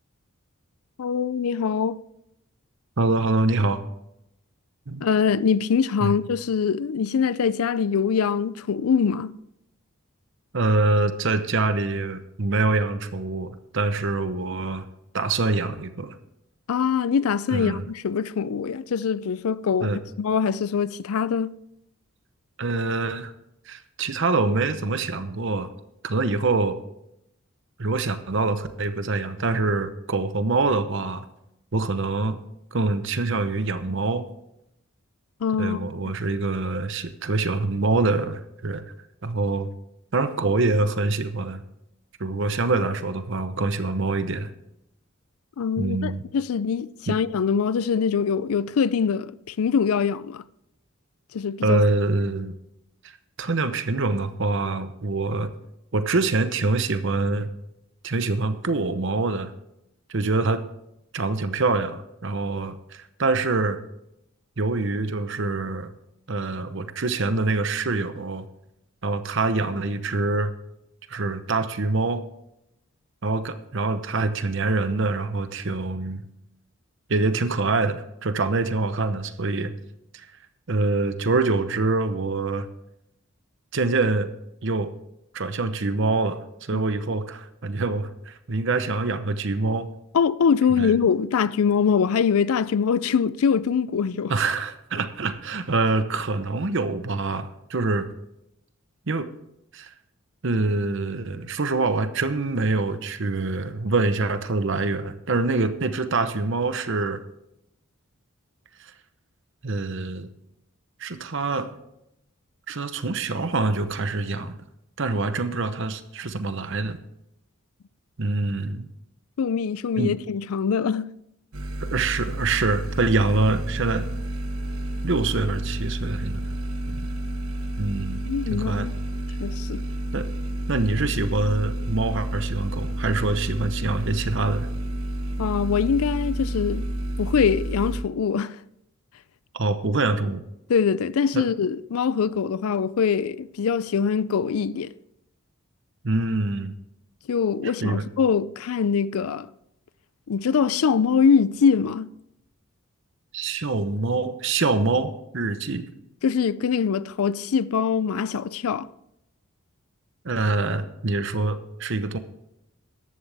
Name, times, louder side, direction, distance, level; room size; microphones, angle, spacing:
voice 1, 1.0-2.0 5.0-9.3 16.7-19.9 20.2-21.5 35.4-35.8 45.6-50.4 51.3-51.8 86.7-86.8 90.1-94.3 119.4-121.1 128.3-128.9 129.4-129.8 135.4-136.9 137.2-138.6 140.7-144.9 147.3-149.5 150.3-152.1 156.2-158.9, left 6 dB, 85° left, 0.4 m, -23 dB
voice 2, 3.0-3.8 4.9-5.1 6.0-6.1 10.5-14.9 15.1-16.2 17.5-17.9 19.8-20.0 22.6-23.3 23.7-25.7 26.0-26.8 27.8-31.2 31.7-32.4 32.7-34.3 35.6-38.8 39.2-39.7 40.1-41.6 42.2-44.5 45.8-46.2 47.1-47.2 51.6-52.5 53.4-55.5 55.9-57.5 58.0-59.5 60.1-60.6 61.1-63.8 64.6-65.9 66.3-68.5 69.0-70.5 71.1-72.3 73.2-76.2 77.1-79.7 80.1-80.3 80.7-82.7 83.7-84.3 84.6-84.9 85.3-89.9 90.8-90.9 94.3-98.1 99.1-99.3 99.7-99.9 100.4-107.2 108.8-108.9 109.6-110.3 111.0-111.7 112.7-114.6 115.0-117.0 118.2-118.9 120.0-120.1 121.8-124.1 125.0-126.4 126.9-127.1 127.8-128.2 128.5-128.9 130.1-130.3 130.7-134.7 139.5-140.4 141.3-141.5 146.0-146.8 147.8-148.1 153.3-155.8 160.2-162.2, right 3 dB, 60° right, 0.9 m, -25 dB
sound 1, 121.5-138.0, right 1 dB, 90° right, 1.3 m, -30 dB
14.0 x 11.0 x 3.5 m
head